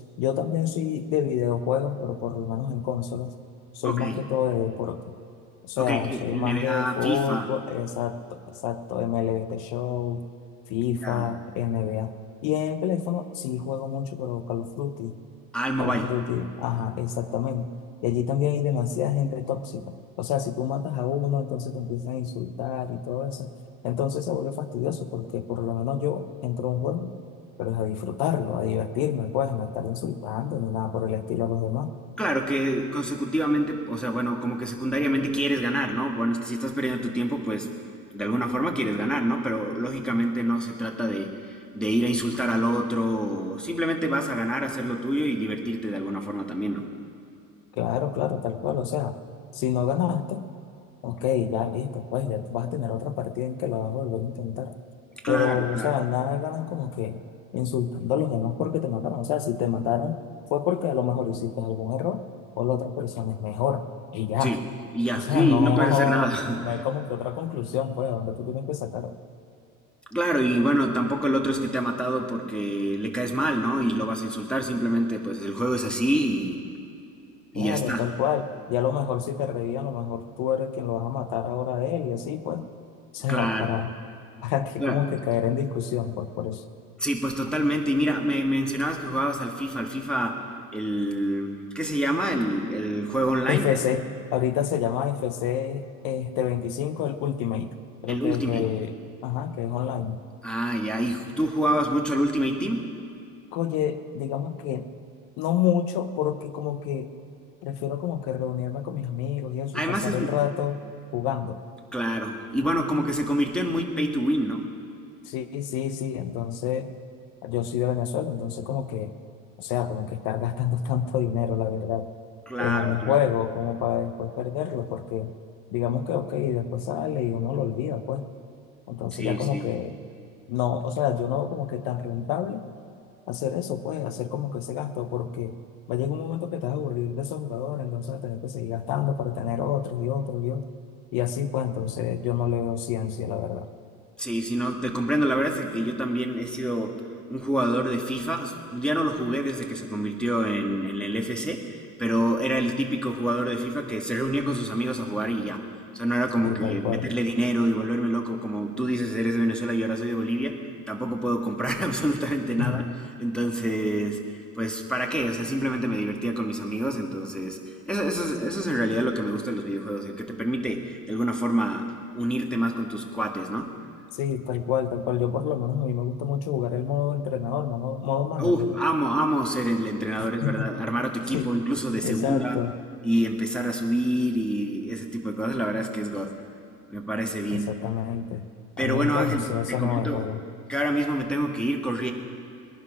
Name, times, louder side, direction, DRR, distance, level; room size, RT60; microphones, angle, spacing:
voice 1, 0.2-3.3 3.7-5.1 5.6-10.2 10.7-12.1 12.4-15.2 15.8-17.7 18.0-23.5 23.8-27.1 27.6-32.0 47.7-49.2 49.5-50.5 51.0-54.7 55.3-57.2 57.5-60.2 60.5-62.2 62.6-63.9 64.1-64.5 65.1-69.1 77.5-82.7 83.1-83.9 84.4-86.6 93.5-94.0 94.3-97.7 98.0-98.9 99.2-100.2 103.5-104.9 105.4-107.1 107.6-110.8 111.1-111.6 115.2-116.9 117.4-119.1 119.6-122.1 122.6-125.3 125.7-128.3 128.9-130.0 130.5-132.7 133.3-135.6 135.9-140.6 141.1-143.7 156.4-157.1 162.6-162.8 174.1-178.7 180.2-180.7 181.3-181.5 182.0-182.7 187.5-188.4 188.8-190.4, left 10 dB, 60° left, 12 dB, 1.0 m, -28 dB
voice 2, 3.8-4.2 5.8-7.5 11.0-11.3 15.5-16.1 32.2-37.7 38.1-46.9 55.2-55.9 64.4-64.6 64.9-66.8 70.1-76.6 77.5-78.0 83.3-83.7 84.8-85.0 87.0-90.4 90.7-93.7 98.1-98.7 100.4-102.9 109.7-110.3 111.9-114.6 122.5-123.2 129.1-129.7 144.2-146.9 147.3-151.7 152.0-155.6 155.9-160.6 160.9-162.8 163.2-164.2 164.6-167.6 167.9-171.9 172.1-173.7 178.4-182.6 183.0-186.3 186.9-187.7 188.8-190.2 190.7-192.1, equal, ahead, 3 dB, 1.7 m, -27 dB
19.5 x 11.0 x 4.9 m, 2.5 s
hypercardioid pair, 85°, 42 cm